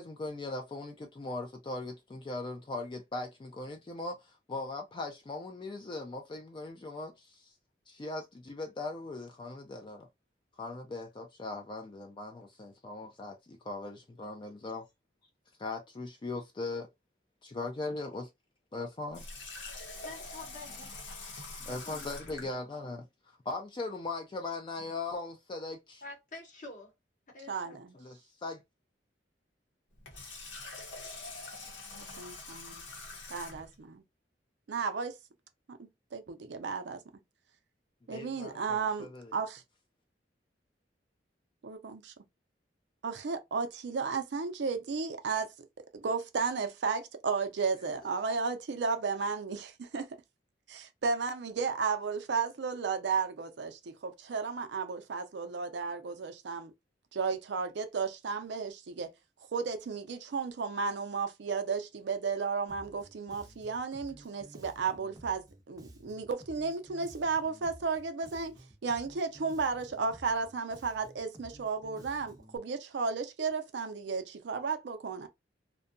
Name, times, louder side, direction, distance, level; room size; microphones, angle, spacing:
voice 1, 0.0-7.5 7.9-10.1 10.6-14.8 15.6-16.9 17.4-18.3 18.7-19.2 21.7-26.0 28.0-28.6 38.1-39.3, left 2 dB, 25° left, 0.4 m, -39 dB
Water tap faucet, 19.1-22.5 29.9-33.8, left 3 dB, 90° left, 0.9 m, -44 dB
voice 2, 20.0-21.0 21.7-22.6 26.0-26.9 27.3-28.0, left 2 dB, 45° left, 0.9 m, -48 dB
voice 3, 27.5-27.9 31.9-32.8 33.3-34.0 34.7-35.2 35.7-37.0 38.1-39.6 41.6-42.1 43.0-45.5 45.9-50.1 50.7-56.7 57.1-59.1 59.5-68.5 68.8-75.3, right 5 dB, 70° right, 0.5 m, -34 dB
Bass guitar, 62.7-72.6, right 1 dB, 20° right, 0.5 m, -54 dB
2.6 x 2.2 x 2.5 m
head